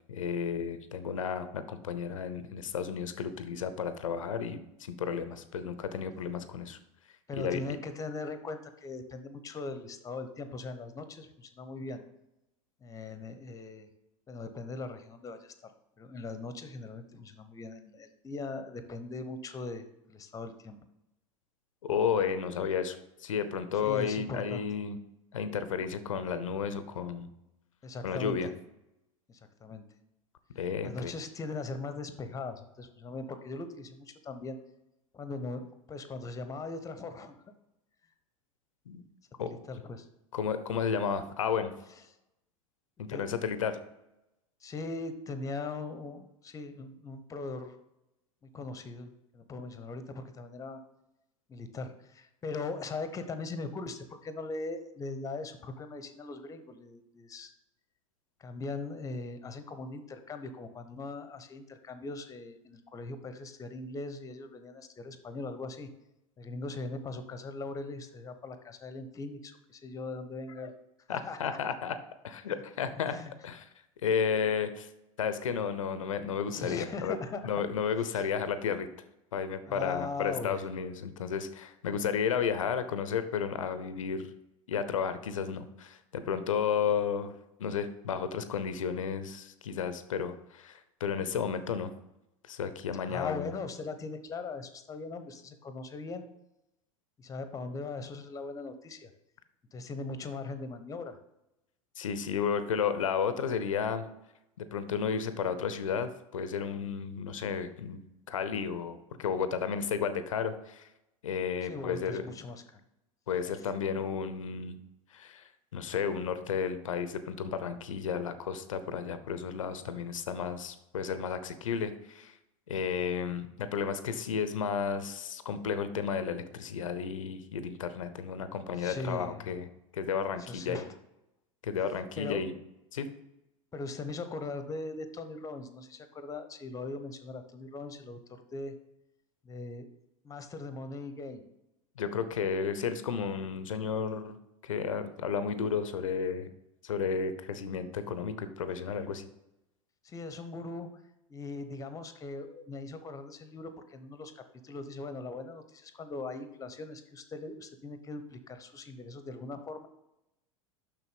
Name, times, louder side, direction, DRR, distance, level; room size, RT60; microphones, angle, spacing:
voice 1, 0.1-6.8 7.3-7.6 21.8-25.0 25.3-27.3 28.0-28.5 30.6-31.1 38.9-39.0 39.4-39.5 40.3-41.7 43.0-43.8 70.6-70.7 71.1-72.0 72.2-73.1 73.4-73.7 74.0-74.9 75.2-77.2 77.4-78.9 79.3-84.3 84.7-87.3 87.6-91.9 92.5-93.5 102.0-104.1 104.6-110.9 111.2-112.3 113.3-114.8 115.1-122.4 122.7-129.6 129.9-130.8 131.6-132.5 132.9-133.1 142.0-144.4 144.6-146.5 146.8-149.3, left 7 dB, 70° left, 12 dB, 0.6 m, -32 dB
voice 2, 7.3-12.0 12.8-13.9 14.3-15.7 16.0-20.8 23.8-24.6 27.8-28.5 29.3-29.8 30.8-34.6 35.1-37.3 39.4-40.1 43.1-43.3 44.6-47.8 48.5-50.8 51.5-57.5 58.4-65.9 66.4-70.7 71.1-71.6 72.8-73.3 76.5-77.5 78.1-78.2 79.7-80.7 93.1-96.2 97.2-99.1 99.7-101.2 111.6-112.6 128.8-129.5 130.5-130.9 132.2-132.4 133.7-138.2 138.5-138.7 139.4-139.9 140.2-141.5 150.0-150.9 151.3-159.9, left 3 dB, 20° left, 10 dB, 0.8 m, -40 dB
6.7 x 6.1 x 5.1 m, 0.89 s
figure-of-eight pair, 85°, 18 cm